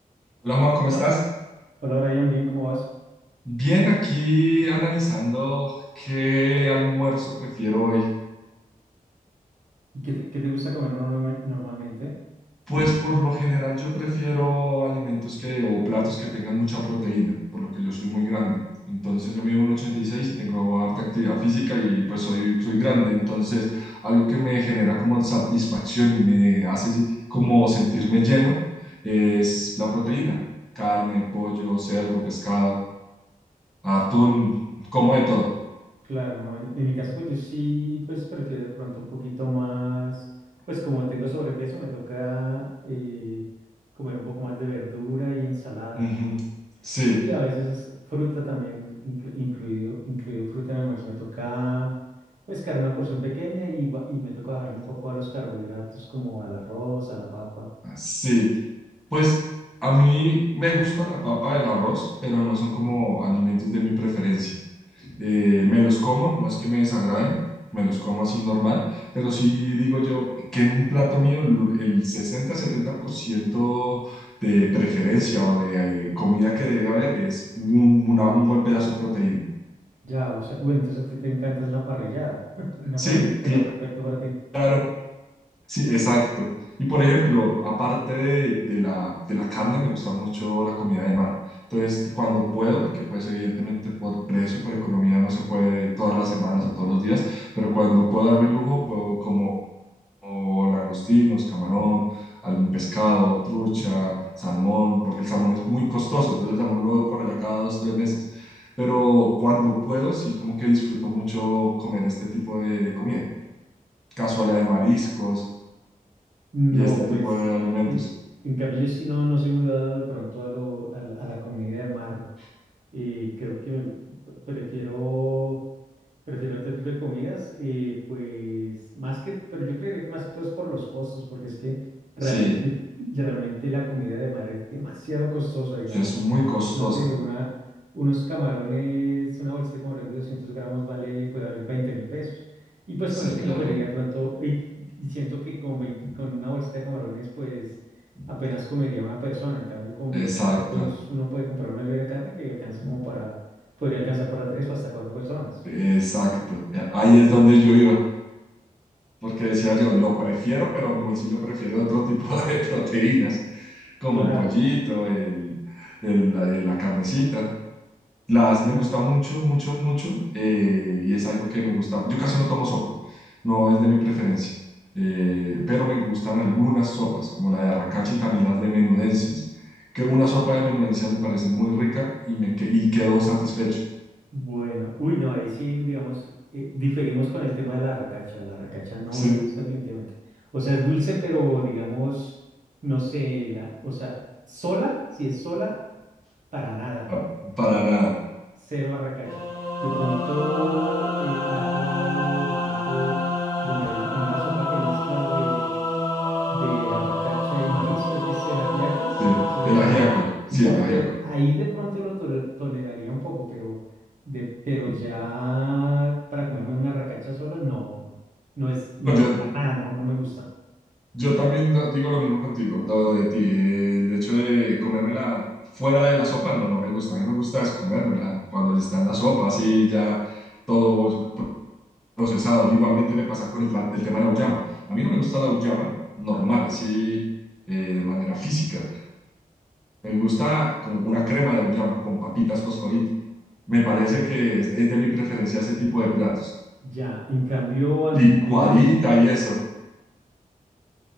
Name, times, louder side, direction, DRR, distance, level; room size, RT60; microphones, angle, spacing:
voice 1, 0.4-1.2 3.4-8.1 12.7-18.6 18.9-30.4 30.7-32.8 33.8-35.5 45.9-46.4 46.8-47.2 57.8-58.5 59.1-59.4 59.8-64.6 65.0-67.4 67.7-79.4 83.0-83.6 84.5-84.9 85.7-86.5 86.8-91.3 91.7-99.5 100.2-113.2 114.2-115.4 116.7-118.1 132.2-132.6 135.9-137.1 143.2-143.7 146.0-146.1 148.2-148.3 150.1-150.9 152.8-152.9 155.6-158.0 159.2-167.5 168.3-174.5 174.9-179.4 179.9-183.8 189.1-189.4 197.1-198.1 203.8-203.9 209.2-209.4 209.6-211.2 214.9-215.0 219.0-219.4 221.1-225.4 225.7-231.2 232.2-234.6 234.9-237.2 237.7-239.0 240.0-243.0 243.7-246.5 248.1-249.6, left 1 dB, 5° left, -7 dB, 1.0 m, -22 dB
voice 2, 1.8-2.9 9.9-12.2 36.1-40.2 40.7-43.4 43.9-46.1 47.2-51.9 52.5-57.7 80.0-84.3 116.5-117.3 117.9-118.0 118.4-122.2 122.9-124.2 124.5-125.6 126.3-131.8 132.2-132.5 133.0-136.2 136.7-137.5 137.9-142.4 142.9-147.7 148.3-150.4 150.7-153.3 153.8-155.6 164.1-164.6 168.7-168.8 184.3-186.2 186.5-190.0 190.5-192.3 192.8-194.1 194.5-195.8 196.5-197.1 198.6-199.4 199.8-203.2 203.6-205.8 206.5-210.0 210.5-213.8 214.2-218.2 218.6-219.2 219.5-220.4 228.7-229.3 246.8-248.9, equal, 60° right, -6 dB, 1.0 m, -28 dB
sound 1, 199.3-210.2, left 1 dB, 25° left, 0.5 m, -26 dB
3.4 x 2.6 x 2.6 m, 1.0 s
wide cardioid pair, 85°, 15 cm